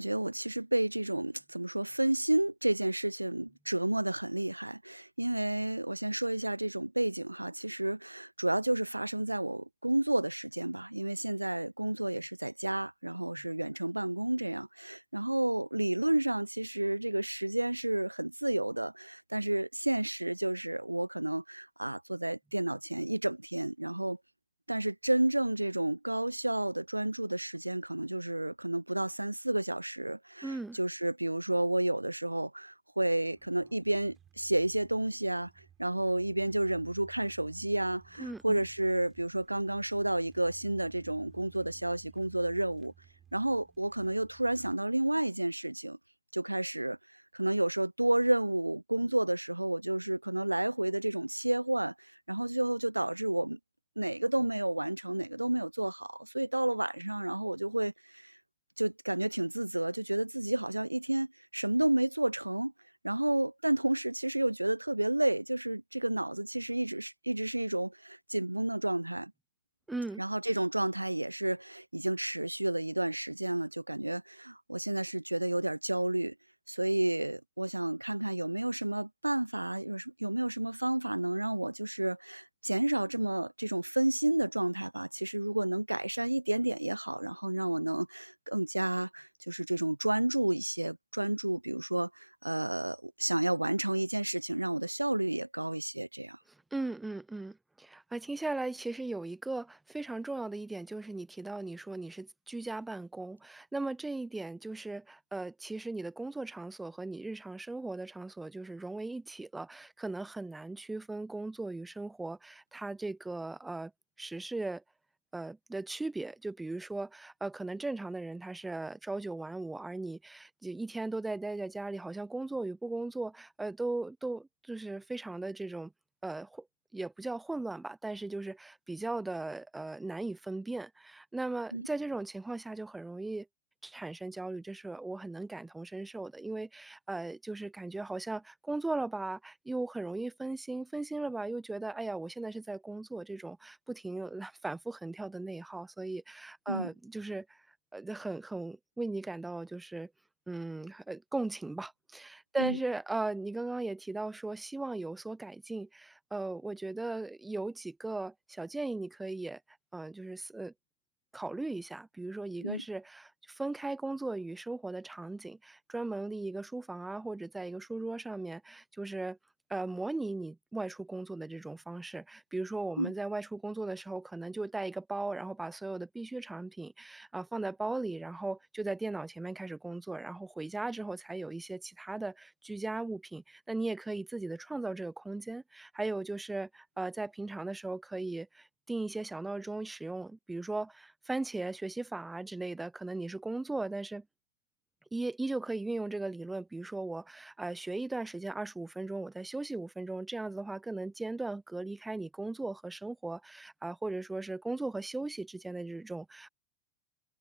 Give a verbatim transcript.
觉得我其实被这种怎么说分心这件事情折磨得很厉害。因为我先说一下这种背景哈，其实主要就是发生在我工作的时间吧，因为现在工作也是在家，然后是远程办公这样。然后理论上其实这个时间是很自由的，但是现实就是我可能啊坐在电脑前一整天，然后但是真正这种高效的专注的时间可能就是可能不到三四个小时。嗯。就是比如说我有的时候会可能一边写一些东西啊，然后一边就忍不住看手机啊，或者嗯嗯。是比如说刚刚收到一个新的这种工作的消息、工作的任务，然后我可能又突然想到另外一件事情，就开始可能有时候多任务工作的时候，我就是可能来回的这种切换，然后最后就导致我哪个都没有完成，哪个都没有做好。所以到了晚上，然后我就会就感觉挺自责，就觉得自己好像一天什么都没做成，然后但同时其实又觉得特别累，就是这个脑子其实一直是一直是一种紧绷的状态。嗯。然后这种状态也是已经持续了一段时间了，就感觉我现在是觉得有点儿焦虑，所以我想看看有没有什么办法，有什有没有什么方法能让我就是减少这么这种分心的状态吧。其实如果能改善一点点也好，然后让我能更加就是这种专注一些，专注比如说呃想要完成一件事情，让我的效率也高一些这样。嗯嗯嗯，啊，听下来其实有一个非常重要的一点，就是你提到你说你是居家办公，那么这一点就是，呃，其实你的工作场所和你日常生活的场所就是融为一体了，可能很难区分工作与生活，它这个，呃，实是呃，的区别。就比如说，呃，可能正常的人他是朝九晚五，而你就一天都在待在家里，好像工作与不工作，呃，都都就是非常的这种，呃，混也不叫混乱吧，但是就是比较的，呃，难以分辨。那么在这种情况下就很容易产生焦虑，这是我很能感同身受的。因为，呃，就是感觉好像工作了吧，又很容易分心，分心了吧，又觉得，哎呀，我现在是在工作，这种不停反复横跳的内耗。所以，呃，就是，呃，很很为你感到就是，嗯，呃，共情吧。但是，呃，你刚刚也提到说希望有所改进，呃，我觉得有几个小建议你可以，呃，就是思考虑一下。比如说一个是分开工作与生活的场景，专门立一个书房啊，或者在一个书桌上面，就是，呃，模拟你外出工作的这种方式。比如说我们在外出工作的时候，可能就带一个包，然后把所有的必需产品，啊，放在包里，然后就在电脑前面开始工作，然后回家之后才有一些其他的居家物品，那你也可以自己地创造这个空间。还有就是，呃，在平常的时候可以定一些小闹钟使用，比如说番茄学习法啊之类的，可能你是工作，但是依依旧可以运用这个理论。比如说我，呃，学一段时间二十五分钟，我再休息五分钟，这样子的话更能间断隔离开你工作和生活，啊，或者说是工作和休息之间的这种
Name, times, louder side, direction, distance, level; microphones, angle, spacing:
voice 1, 0.0-24.2 24.7-35.5 35.8-42.9 43.3-46.0 46.3-47.0 47.3-51.9 52.3-53.6 54.0-58.3 58.8-61.3 61.5-62.7 63.0-69.3 70.2-76.3 76.7-96.4 131.7-131.9 146.7-146.9 152.6-152.8 162.6-162.8 173.0-173.1, right 1 dB, 85° right, 0.4 m, -31 dB
voice 2, 30.4-30.8 38.2-38.6 69.9-70.2 96.7-113.9 114.2-114.8 115.3-125.9 126.2-126.6 126.9-133.5 133.8-147.6 147.9-150.1 150.5-159.6 159.9-160.7 161.3-169.4 169.7-194.2 195.1-206.5, right 2 dB, 5° right, 0.4 m, -38 dB
sound 1, 33.2-44.7, right 9 dB, 25° right, 5.0 m, -60 dB
figure-of-eight pair, 90°, 0 cm